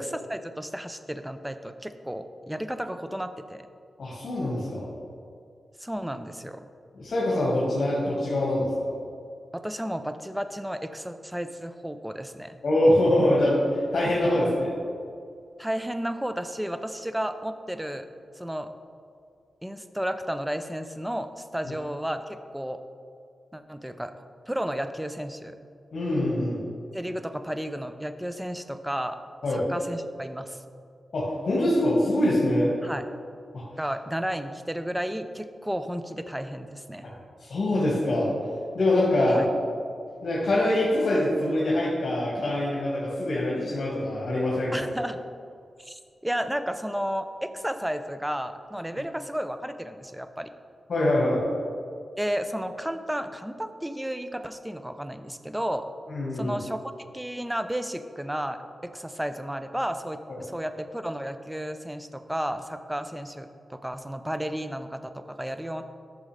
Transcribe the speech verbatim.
エクササイズとして走ってる団体と結構やり方が異なってて。あ、そうなんですか。そうなんですよ。さやかさんはどっちな、どっち側なんですか？私はもうバチバチのエクササイズ方向ですね。おお、じゃあ大変な方ですね。大変な方だし、私が持ってるそのインストラクターのライセンスのスタジオは結構、うん、なんというかプロの野球選手、うん、セリーグとかパリーグの野球選手とか、はい、サッカー選手とかいます。あ、本当ですか？すごいですね。はい。が習いに来てるぐらい結構本気で大変ですね。そうですか。でもなんか、はい、なんか軽いエクササイズつもりで入った会員の方がすぐやめてしまうとかありませんか？いや、なんかそのエクササイズがのレベルがすごい分かれてるんですよ、やっぱり。はいはいはい。で、その簡単簡単っていう言い方していいのか分かんないんですけど、うんうん、その初歩的なベーシックなエクササイズもあれば、そう、そうやってプロの野球選手とかサッカー選手とかそのバレリーナの方とかがやるよう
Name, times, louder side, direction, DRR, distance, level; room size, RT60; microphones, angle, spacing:
voice 1, 0.0-3.7 5.8-6.6 9.5-12.6 15.6-18.1 18.4-18.7 19.6-22.8 23.5-24.1 24.5-25.6 26.9-29.2 29.5-30.6 32.8-33.1 33.8-37.1 39.3-39.4 44.7-45.2 45.8-50.5 52.2-55.9 56.4-65.8, equal, 5° right, 10 dB, 0.5 m, -33 dB
voice 2, 4.0-4.9 6.9-8.9 12.6-14.7 25.9-26.6 29.4-29.6 31.1-32.7 33.5-33.6 37.4-38.3 38.7-39.5 40.2-44.9 50.9-51.4 56.1-56.6 60.3-60.4, left 1 dB, 65° left, -6 dB, 1.8 m, -24 dB
9.3 x 6.2 x 3.3 m, 2.3 s
cardioid pair, 55°, 0 cm